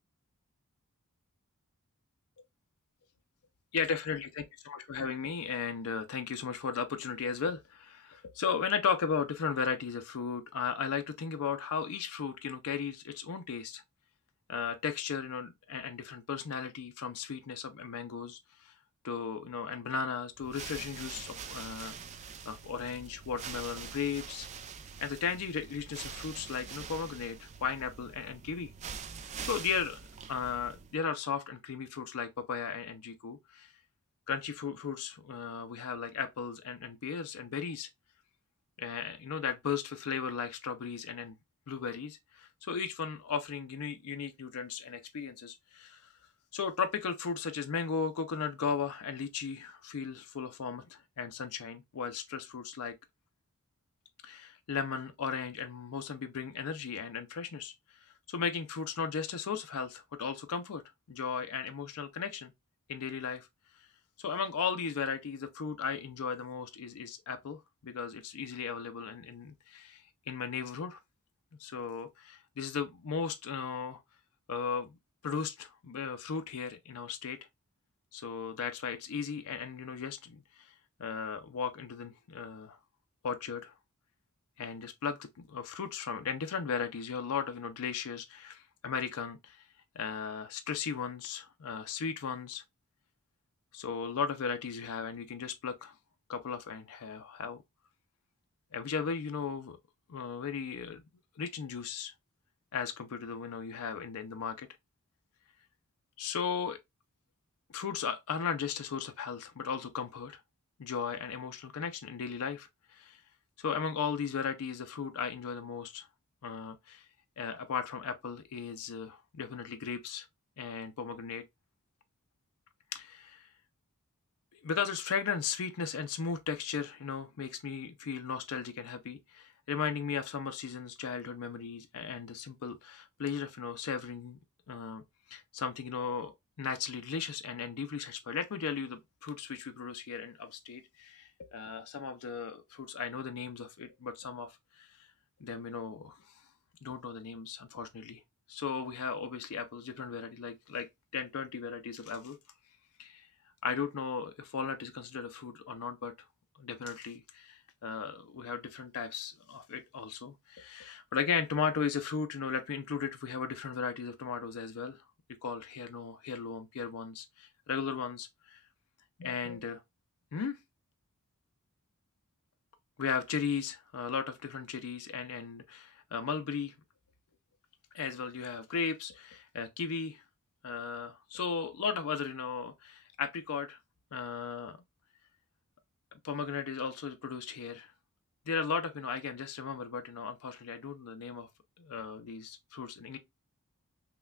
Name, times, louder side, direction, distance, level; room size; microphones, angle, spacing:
voice 1, 3.7-13.8 14.5-18.7 19.0-22.0 22.4-24.7 25.0-28.7 29.4-30.0 30.3-33.7 34.3-37.9 38.8-41.4 41.7-46.0 46.5-53.0 54.2-57.7 58.3-60.8 61.1-62.5 62.9-63.5 64.2-71.0 71.6-74.0 74.5-74.9 75.2-77.4 78.1-80.7 81.0-82.8 83.2-83.7 84.6-89.6 90.0-92.6 93.7-95.9 96.3-97.6 98.7-99.8 100.1-101.0 101.4-102.1 102.7-104.7 106.2-106.8 107.7-110.4 110.8-113.2 113.6-116.1 116.4-117.1 117.4-120.3 120.6-121.4 122.9-123.5 124.6-134.4 134.7-135.0 135.3-136.3 136.6-144.9 145.4-146.2 146.8-148.2 148.5-152.4 153.0-153.3 153.6-156.1 156.6-165.0 165.4-168.6 169.2-169.8 170.3-170.6 173.0-176.7 177.9-180.2 180.6-183.8 184.1-184.8 186.2-187.9 188.5-191.5 191.8-193.2, left 6 dB, 75° left, 0.5 m, -36 dB
sound 1, 20.4-31.0, right 6 dB, 30° right, 0.3 m, -45 dB
5.6 x 2.2 x 2.2 m
head